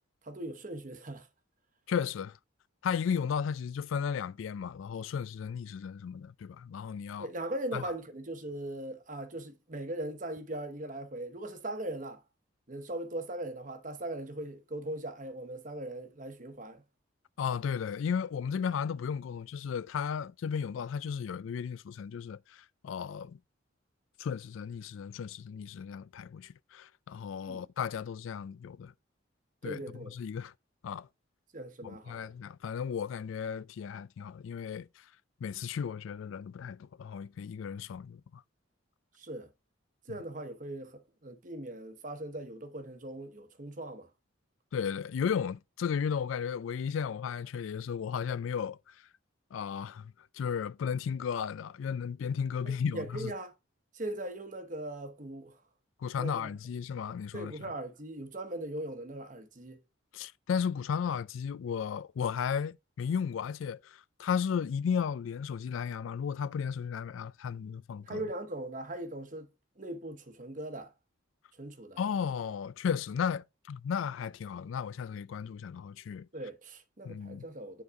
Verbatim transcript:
它都有顺序的。确实，它一个甬道它其实就分了两边嘛，然后顺时针、逆时针什么的，对吧？然后你对，要两个人的话，按照你可能就是啊，就是每个人站一边儿一个来回。如果是三个人了，人稍微多三个人的话，那三个人就会沟通一下，哎，我们三个人来循环。啊，对对，因为我们这边好像都不用沟通，就是它这边甬道它就是有一个约定俗成，就是呃顺时针、逆时针、顺时针、逆时针这样排过去，然后大家都是这样有的，对，都对对对，是一个啊。这样是我们蛮好的。大概是这样，反正我感觉体验还挺好的，因为每次去我觉得人都不太多，然后也可以一个人爽游嘛。是这样嗯，的话，也会很呃避免发生在游的过程中有冲撞嘛。对对对，游泳这个运动我感觉唯一现在我发现缺点就是我好像没有啊、就是不能听歌啊，你知道，要能边听歌边游，也可就是以啊，现在用那个骨骨传导耳机是吗？你说对，的是？骨传耳机有专门的游泳的那个耳机。但是骨传导耳机我我还没用过，而且它是一定要连手机蓝牙吗？如果它不连手机蓝牙，它能不能放它有歌？两种的，还有一种是内部储存歌的，存储的。哦，确实，那那还挺好的，那我下次可以关注一下，然后去，对，那个牌嗯，叫啥我都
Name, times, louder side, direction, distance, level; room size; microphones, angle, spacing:
voice 1, 0.2-1.3 7.2-12.2 12.7-16.8 27.5-27.6 29.6-30.1 31.5-32.3 39.2-39.5 40.1-44.1 52.6-53.5 53.9-55.6 56.2-56.5 57.3-59.8 68.1-69.5 69.8-70.9 71.6-72.0 76.3-77.8, right 1 dB, 40° right, 1.0 m, -40 dB
voice 2, 1.9-2.4 2.8-7.3 7.7-7.9 17.4-23.4 24.2-28.9 29.6-30.5 30.8-31.1 31.8-35.1 35.4-38.4 40.1-40.2 44.7-48.9 49.5-53.3 56.0-57.7 60.1-68.2 72.0-76.3 77.0-77.5, left 7 dB, 80° left, 0.3 m, -34 dB
9.7 x 4.0 x 3.6 m
head